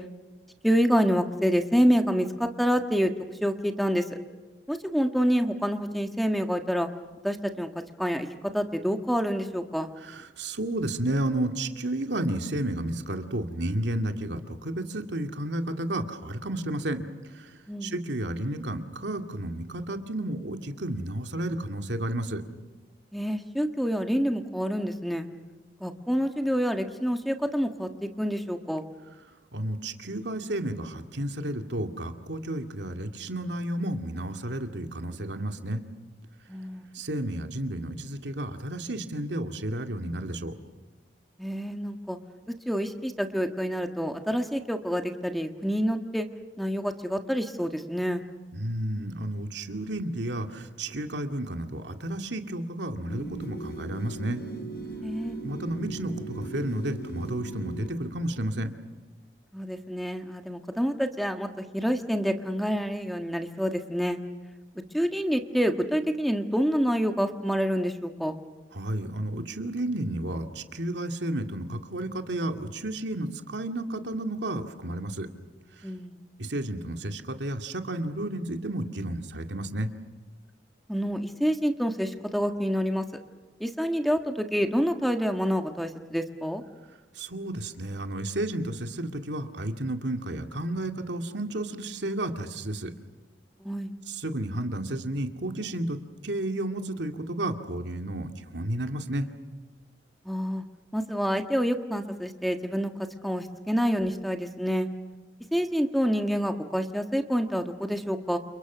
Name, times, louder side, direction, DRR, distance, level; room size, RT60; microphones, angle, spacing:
voice 1, 0.6-3.1 3.4-4.0 4.7-6.9 7.2-7.7 8.0-8.3 8.5-9.9 17.7-18.0 23.1-25.3 25.8-27.9 28.2-28.8 36.5-36.9 41.4-42.2 42.7-46.3 46.6-48.2 55.0-55.4 59.5-64.2 64.9-68.4 75.8-76.2 80.9-83.0 83.6-86.6 93.6-93.9 100.2-100.6 100.9-102.9 103.2-104.9 105.5-108.4, equal, ahead, 6 dB, 1.5 m, -27 dB
voice 2, 10.0-17.0 17.3-17.5 17.8-22.4 29.5-35.8 36.9-40.6 48.5-54.4 55.4-58.7 68.7-75.3 76.4-79.9 87.2-92.9 94.1-99.3, right 1 dB, 80° right, 6 dB, 2.3 m, -32 dB
sound 1, 53.1-58.4, right 2 dB, 60° left, 4.6 m, -39 dB
29.5 x 29.0 x 6.2 m, 1.3 s
head